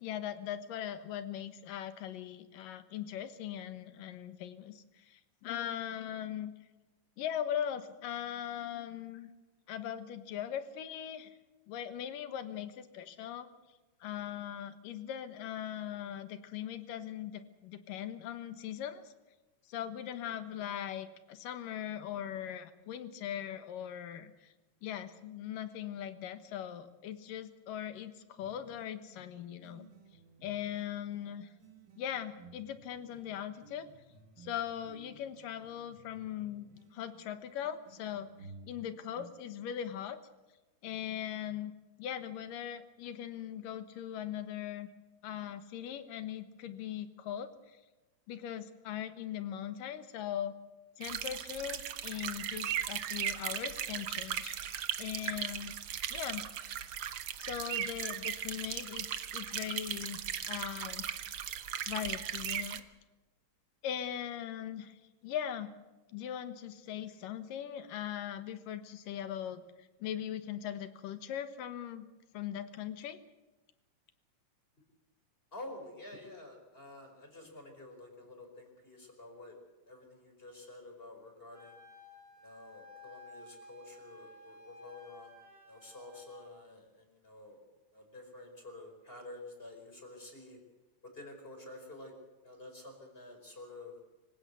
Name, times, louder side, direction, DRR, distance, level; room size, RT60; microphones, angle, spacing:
voice 1, 0.0-6.5 7.2-9.3 9.7-11.4 11.7-13.5 14.0-19.1 19.7-24.5 24.8-29.9 30.4-31.5 32.0-33.9 34.4-36.7 36.9-38.3 38.7-40.2 40.8-44.9 45.2-47.8 48.3-50.5 51.0-55.8 56.1-56.5 57.4-61.1 61.9-62.8 63.8-65.7 66.1-72.1 72.3-73.2, left 10 dB, 80° left, 11 dB, 3.0 m, -40 dB
sound 1, 28.4-39.3, right 4 dB, 40° right, 1.9 m, -58 dB
sound 2, 51.0-62.8, right 9 dB, 70° right, 1.2 m, -37 dB
voice 2, 75.5-79.5 79.9-81.8 82.4-85.4 85.7-87.6 87.9-90.6 91.1-92.1 92.4-94.0, left 2 dB, 15° left, 4 dB, 4.9 m, -49 dB
Wind instrument woodwind instrument, 81.5-86.5, left 2 dB, 15° right, 4.9 m, -54 dB
25.5 x 16.0 x 8.2 m, 1.1 s
omnidirectional pair, 3.8 m